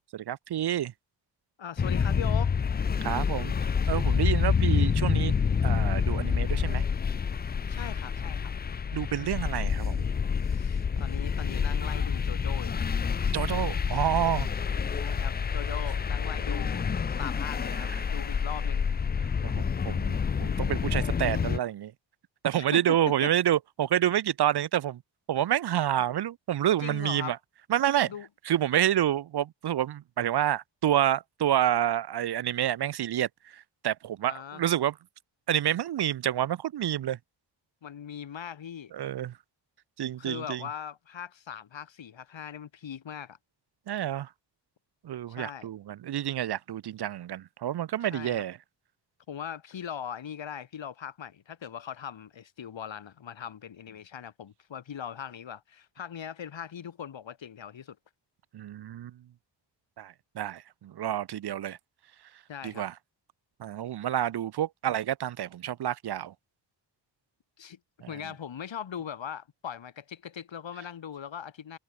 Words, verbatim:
สวัสดีครับพีอ่าสวัสดีครับพี่โอ๊คครับผมเออผมได้ยินว่าพีช่วงนี้เอ่อดูอนิเมะด้วยใช่ไหมใช่ครับใช่ครับดูเป็นเรื่องอะไรครับผมตอนนี้ตอนนี้นั่งไล่ดูโจโจ้อยู่โจโจ้อ๋อครับโจโจ้นั่งไล่ดูตามภาคเลยครับดูอีกรอบหนึ่งผมต้องเป็นผู้ใช้สแตนนั่นอะไรอย่างนี้แต่ผมไม่ได้ดูผมยังไม่ได้ดูผมเคยดูไม่กี่ตอนเองแต่ผมผมว่าแม่งหาไม่รู้ผมรู้สึกมันมีมอ่ะไม่ไม่ไม่คือผมไม่ได้ดูผมรู้สึกว่าหมายถึงว่าตัวตัวไออนิเมะแม่งซีเรียสแต่ผมอะรู้สึกว่าอนิเมะแม่งมีมจังวะแม่งโคตรมีมเลยมันมีมากพี่เออจริงจริงจริงคือแบบว่าภาคสามภาคสี่ภาคห้าเนี่ยมันพีคมากอ่ะใช่เหรอเอออยากดูกันจริงๆอะอยากดูจริงจังเหมือนกันเพราะว่ามันก็ไม่ได้แย่ผมว่าพี่รอไอ้นี่ก็ได้พี่รอภาคใหม่ถ้าเกิดว่าเขาทำไอ้สตีลบอลลันอะมาทำเป็นแอนิเมชันอะผมว่าพี่รอภาคนี้กว่าภาคนี้เป็นภาคที่ทุกคนบอกว่าเจ๋งแถวที่สุดอืมได้ได้รอทีเดียวเลยดีกว่าอ่าผมเวลาดูพวกอะไรก็ตามแต่ผมชอบลากยาวเหมือนกันผมไม่ชอบดูแบบว่าปล่อยมากระจิกกระจิกแล้วก็มานั่งดูแล้วก็อาทิตย์หน้า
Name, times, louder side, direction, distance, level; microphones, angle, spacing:
voice 1, 0.1-0.9 3.0-5.4 5.6-6.9 8.9-10.1 13.3-14.5 15.1-15.2 17.9-18.0 19.4-21.9 22.4-25.0 25.3-27.4 27.7-28.1 28.5-34.9 35.5-37.2 38.9-39.4 40.0-40.6 43.9-44.3 45.0-48.6 58.5-59.2 60.0-61.8 62.6-62.9 63.6-66.3, right 11 dB, 60° right, 0.7 m, -28 dB
voice 2, 1.6-2.5 7.7-8.5 10.4-12.9 14.8-16.9 17.2-18.9 22.6-23.3 25.9-26.1 26.8-27.4 28.1-28.3 34.2-34.6 37.8-38.9 40.2-43.4 45.3-45.7 48.1-48.4 49.3-58.0 62.5-62.9 67.6-67.8 68.1-71.8, left 8 dB, 75° left, 7.4 m, -40 dB
sound 1, 1.8-21.6, left 6 dB, 25° left, 0.3 m, -28 dB
wide cardioid pair, 125°, 45 cm